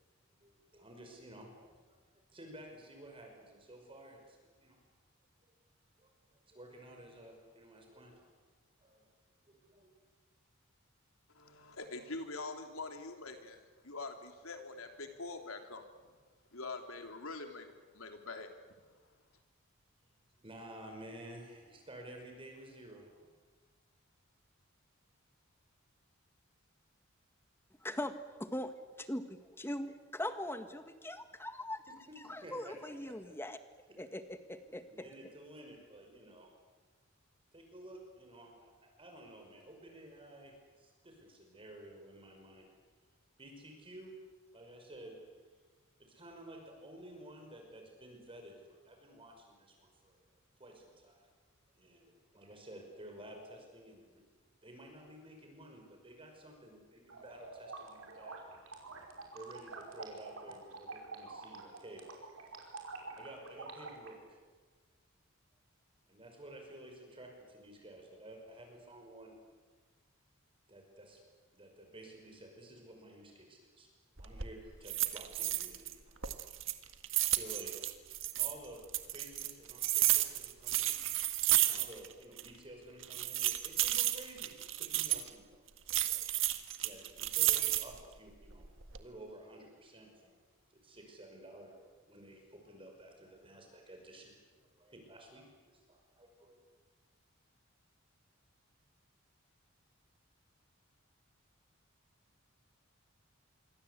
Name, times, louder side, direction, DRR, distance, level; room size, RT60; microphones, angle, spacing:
voice 1, 0.4-4.8 6.0-6.1 6.5-8.3 8.8-9.1 9.5-9.9 20.3-23.3 31.9-32.8 33.1-33.3 33.9-34.0 34.8-36.5 37.5-42.7 43.4-44.1 44.5-45.1 46.0-50.2 50.6-51.3 51.7-54.2 54.6-58.8 59.3-62.5 63.1-64.4 66.1-69.4 70.7-71.2 71.5-73.9 74.2-76.2 77.2-77.7 78.1-81.1 81.6-86.5 86.8-88.7 89.0-90.4 90.8-91.8 92.0-96.6, right 1 dB, 25° right, 2 dB, 5.6 m, -53 dB
voice 2, 11.3-15.8 16.5-18.5, left 3 dB, 90° left, 5 dB, 3.5 m, -44 dB
voice 3, 27.8-28.7 29.0-29.2 29.6-32.0 32.3-33.6 34.0-34.8, left 1 dB, 10° left, 9 dB, 1.7 m, -40 dB
sound 1, 57.1-64.1, right 3 dB, 80° right, 5.2 m, -48 dB
sound 2, 74.2-74.5 74.9-75.9 76.2-78.5 78.9-82.1 82.4-82.5 83.0-85.3 85.9-88.0 88.5-89.0, right 14 dB, 65° right, 1.7 m, -32 dB
26.5 x 24.0 x 8.3 m, 1.4 s
head